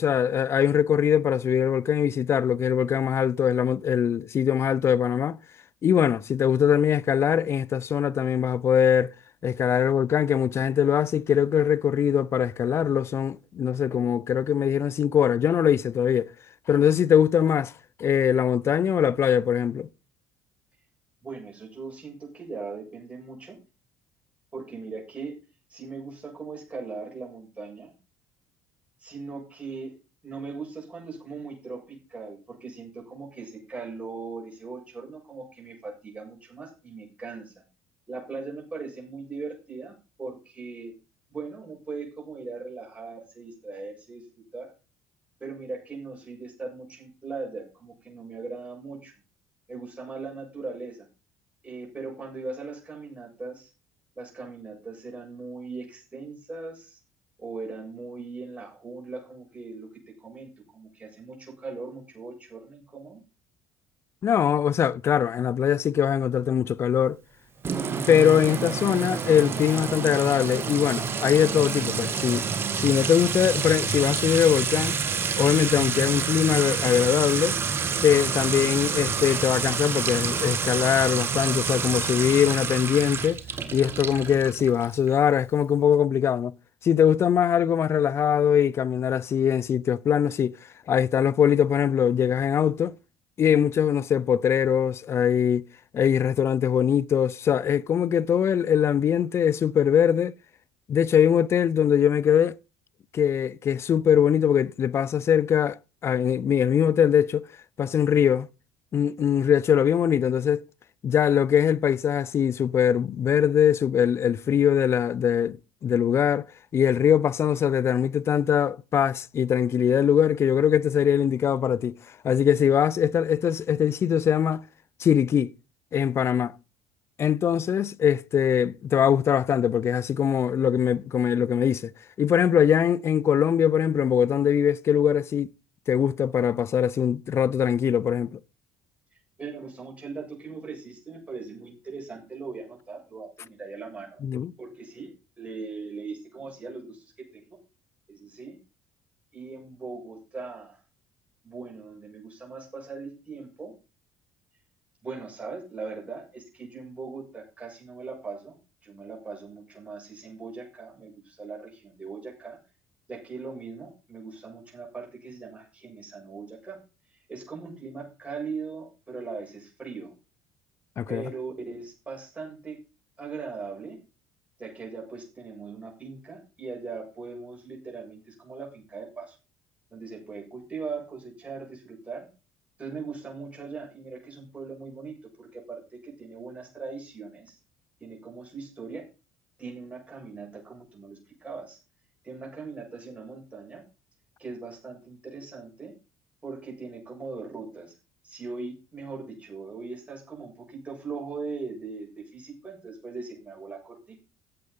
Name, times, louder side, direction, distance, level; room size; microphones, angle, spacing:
voice 1, 0.0-5.4 5.8-9.1 9.4-16.3 16.7-17.7 18.0-19.9 64.2-67.2 68.1-72.4 72.8-75.0 75.4-77.6 78.0-83.4 83.7-86.5 86.8-90.6 90.9-92.9 93.4-95.6 95.9-100.3 100.9-102.5 103.1-105.8 106.0-107.5 107.8-108.5 108.9-110.6 111.0-115.6 115.8-116.4 116.7-122.0 122.2-124.6 125.0-125.5 125.9-126.5 127.2-131.9 132.2-135.5 135.9-138.4 144.2-144.5 171.0-171.2, left 8 dB, 45° left, 0.6 m, -22 dB
voice 2, 21.2-23.6 24.5-25.4 25.7-27.9 29.0-30.0 30.2-37.5 38.1-40.9 41.3-44.3 44.5-44.7 45.4-49.1 49.7-51.1 51.6-53.7 54.2-57.0 57.4-63.2 139.1-144.2 144.6-147.6 148.1-148.6 149.3-150.8 151.4-153.7 155.0-158.6 158.8-162.6 163.1-166.8 167.3-170.1 171.1-172.8 173.2-174.0 174.6-179.4 179.9-182.3 182.8-187.6 188.0-189.1 189.6-191.8 192.2-193.8 194.4-195.9 196.4-197.9 198.2-204.2, right 4 dB, 20° right, 7.5 m, -39 dB
Sink (filling or washing) / Trickle dribble / Fill (with liquid), 67.6-85.1, right 6 dB, 40° right, 1.9 m, -28 dB
14.5 x 8.1 x 5.5 m
supercardioid pair, 90°, 6 cm